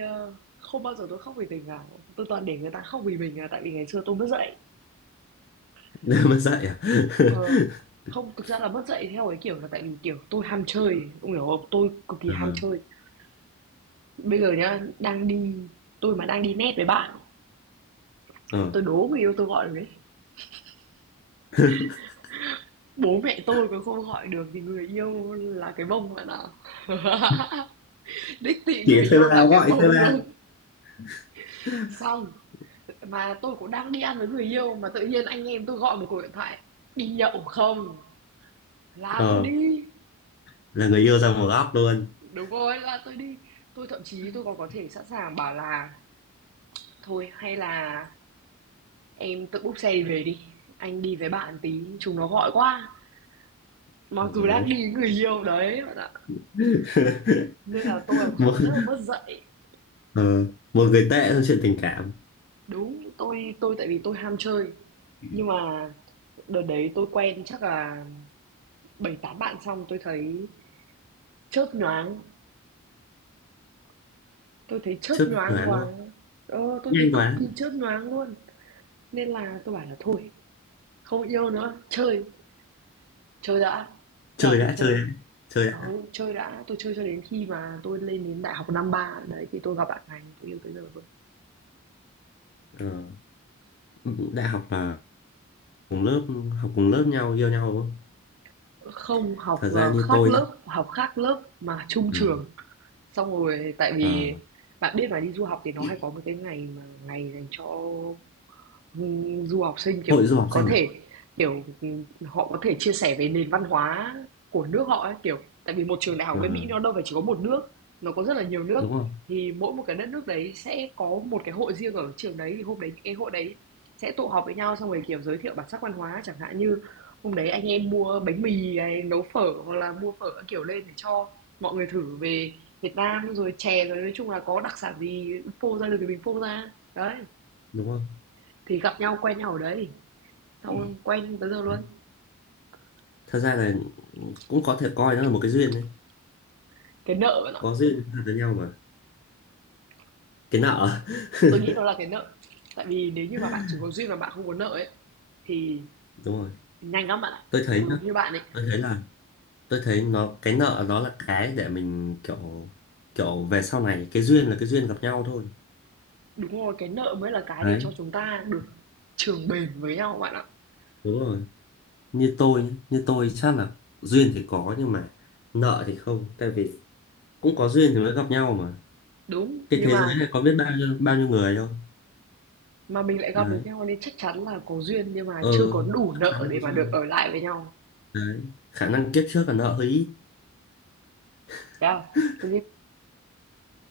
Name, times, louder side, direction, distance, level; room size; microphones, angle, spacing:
voice 1, 0.0-4.6 7.3-7.6 8.1-12.8 14.2-15.7 16.0-17.2 18.7-20.0 20.4-20.7 21.7-21.9 22.3-22.6 23.0-27.7 28.1-30.2 31.4-32.4 33.0-36.6 37.0-38.0 39.0-39.9 42.3-43.4 43.8-46.0 46.7-48.1 49.2-52.9 54.1-56.1 57.7-59.4 62.7-64.8 65.3-65.9 66.5-68.3 69.0-70.5 71.5-72.3 74.7-76.1 76.5-78.4 79.1-80.3 81.1-82.3 83.4-84.0 84.4-85.0 85.7-91.1 98.8-102.5 103.1-104.4 104.8-108.2 108.9-114.3 114.5-117.7 118.0-118.9 119.3-123.6 124.0-131.3 131.6-137.3 138.7-140.0 140.6-142.0 147.1-147.6 151.5-152.3 152.8-154.9 155.5-155.9 156.8-157.4 157.7-158.4 166.4-168.8 169.2-170.5 179.3-180.2 182.9-187.7 191.8-192.2 192.4-192.6, right 7 dB, 70° right, 0.4 m, -28 dB
voice 2, 6.0-7.8 8.1-8.2 8.4-8.5 12.3-12.6 18.5-18.8 21.5-22.0 23.5-23.6 27.3-27.4 28.9-30.2 30.9-31.2 31.6-32.1 39.2-39.5 40.7-42.1 42.4-42.5 44.2-44.4 54.2-54.7 56.3-58.9 60.1-62.1 65.2-65.4 75.1-75.9 76.9-77.4 84.4-85.2 85.5-85.9 92.8-93.1 94.0-95.0 95.9-98.0 99.6-100.4 102.1-102.3 104.0-104.3 105.8-105.9 110.1-110.7 116.3-116.7 118.8-119.1 137.7-138.1 140.7-140.9 141.7-141.8 143.3-145.9 147.6-148.7 150.5-151.8 153.4-153.8 156.3-156.6 157.5-158.0 158.5-159.1 159.7-162.7 163.2-165.5 167.6-167.9 171.0-171.5 172.1-173.7 174.0-175.1 175.5-176.8 177.4-178.8 179.7-181.8 183.4-183.6 185.4-185.9 186.3-186.9 188.1-190.1 191.5-191.8 192.1-192.3, left 5 dB, 45° left, 0.3 m, -23 dB
6.0 x 2.2 x 4.0 m
head